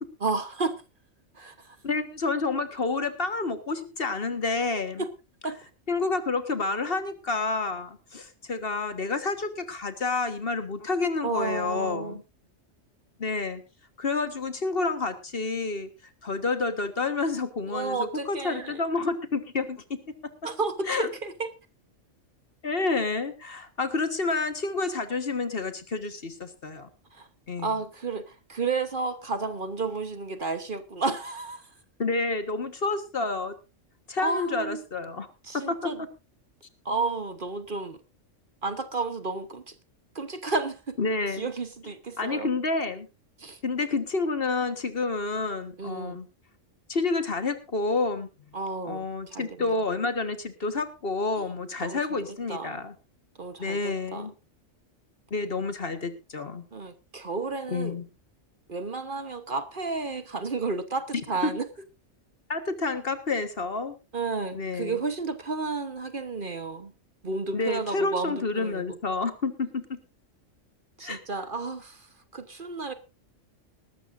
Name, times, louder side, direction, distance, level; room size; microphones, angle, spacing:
voice 1, 0.2-0.7 1.3-1.8 5.0-5.1 5.4-5.6 11.2-12.2 17.7-18.8 20.4-21.5 27.1-27.3 27.6-31.6 34.2-34.8 35.4-36.1 36.8-38.0 38.6-39.7 40.1-41.0 41.4-42.5 43.4-43.6 45.8-46.2 48.5-49.7 51.8-52.2 52.5-52.8 53.4-54.3 56.7-58.0 58.7-61.7 64.1-66.9 67.2-68.8 71.0-72.1 72.3-72.9, right 4 dB, 45° right, 1.2 m, -32 dB
voice 2, 1.8-5.0 5.9-12.2 13.2-13.6 14.0-15.9 16.2-19.8 20.9-21.1 22.6-26.9 27.5-27.7 32.0-33.5 34.1-35.3 35.5-35.9 41.0-41.5 42.2-43.1 43.6-46.3 46.9-48.3 48.8-52.9 53.6-54.3 55.3-56.6 57.7-58.1 61.1-61.5 62.5-63.9 64.5-65.0 67.5-70.0 71.0-71.2, left 3 dB, 50° left, 1.6 m, -29 dB
19.5 x 13.5 x 2.6 m
omnidirectional pair, 1.3 m